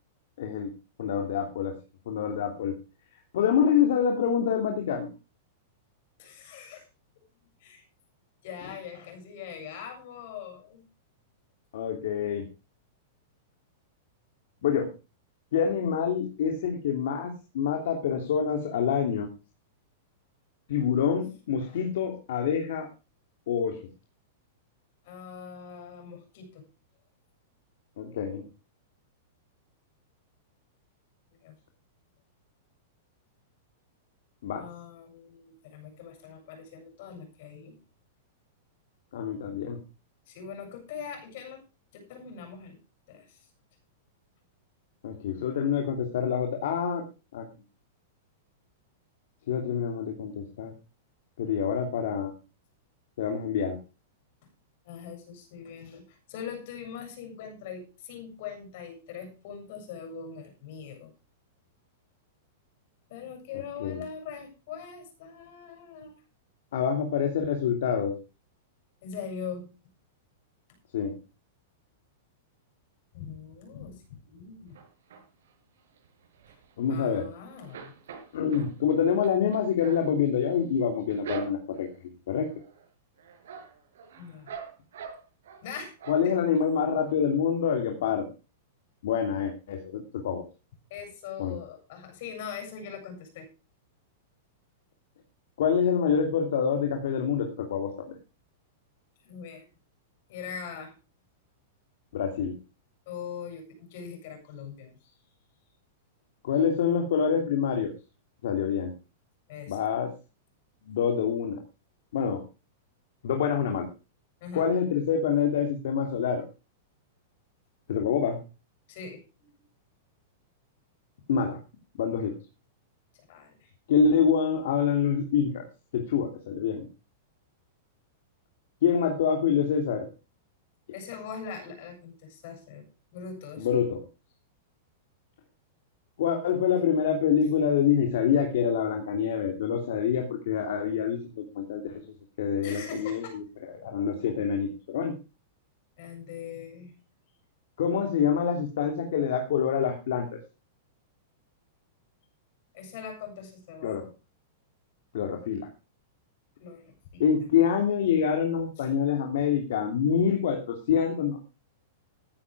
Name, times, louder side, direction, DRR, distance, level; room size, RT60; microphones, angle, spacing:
voice 1, 0.4-0.7 1.0-1.8 2.1-2.8 3.3-5.1 11.7-12.5 14.6-14.9 15.5-19.3 20.7-22.9 23.5-23.8 28.0-28.5 34.4-34.6 39.1-39.8 45.0-47.0 47.3-47.5 49.5-50.7 51.4-52.3 53.2-53.8 63.8-64.0 66.7-68.1 70.9-71.2 76.8-77.3 78.3-82.5 86.1-88.2 89.0-90.4 91.4-91.5 95.6-98.1 102.1-102.5 106.4-107.9 108.4-108.9 109.7-110.1 110.9-111.6 112.1-112.4 113.2-113.9 114.5-116.4 117.9-118.4 121.3-121.6 122.0-122.4 123.9-125.6 125.9-126.8 128.8-130.1 133.6-134.0 136.2-143.4 143.7-145.1 147.8-150.4 153.8-154.1 155.1-155.7 157.2-161.4, left 7 dB, 65° left, 3 dB, 2.9 m, -26 dB
voice 2, 6.2-6.9 7.6-7.8 8.4-10.8 21.6-21.8 25.0-26.6 31.4-31.5 34.6-37.8 40.3-41.6 41.9-42.8 43.1-43.5 54.8-61.1 63.1-66.1 69.0-69.7 73.1-74.8 76.9-77.9 84.2-84.5 85.6-85.9 86.2-86.3 90.9-93.5 99.2-99.7 100.3-100.9 103.1-105.1 109.5-109.8 114.4-114.7 118.9-119.5 123.3-123.7 130.9-132.9 133.1-133.9 142.6-143.4 146.0-146.9 152.7-154.0 156.6-157.3 158.8-158.9, left 6 dB, 45° left, 5 dB, 7.5 m, -41 dB
sound 1, 74.8-75.5 76.0-77.3 77.6-81.9 82.4-82.9 83.2-85.6 86.0-86.6 87.0-87.1 87.4-87.5, right 7 dB, 80° right, 6.1 m, -44 dB
15.0 x 10.5 x 4.8 m, 0.31 s
supercardioid pair, 170°, 0 cm